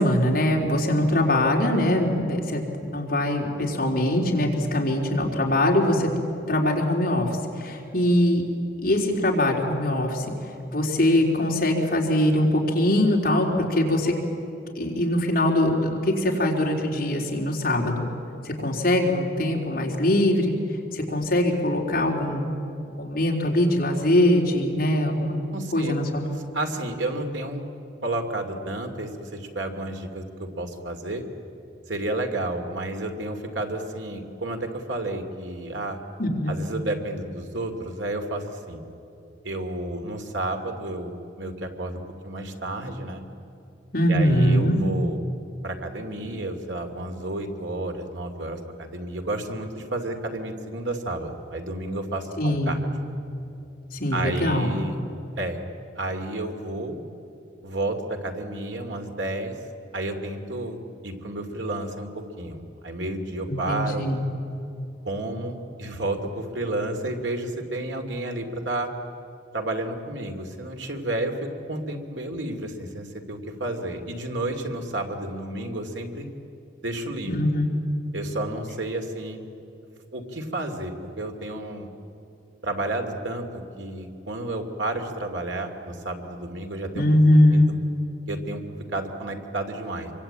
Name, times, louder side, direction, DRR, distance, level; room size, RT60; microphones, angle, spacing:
voice 1, 0.0-6.1 6.5-7.3 7.6-8.4 8.8-14.1 14.8-18.1 18.4-20.6 20.9-22.6 23.0-25.3 25.7-26.2 36.2-36.5 43.9-44.8 52.4-52.8 53.9-54.7 63.5-64.2 77.3-77.7 86.9-87.7, left 1 dB, 50° left, 0 dB, 3.9 m, -22 dB
voice 2, 25.5-27.6 28.0-31.2 31.9-36.0 36.5-38.8 39.4-43.2 44.1-45.2 45.6-52.8 54.1-55.0 55.4-55.6 56.0-57.0 57.6-59.5 59.9-64.1 65.0-68.9 69.5-76.3 76.8-77.4 78.1-79.4 80.1-81.9 82.6-87.0 87.5-87.6 88.3-88.6 88.9-90.1, right 2 dB, 80° right, 5 dB, 2.7 m, -31 dB
27.0 x 24.0 x 8.8 m, 2.8 s
head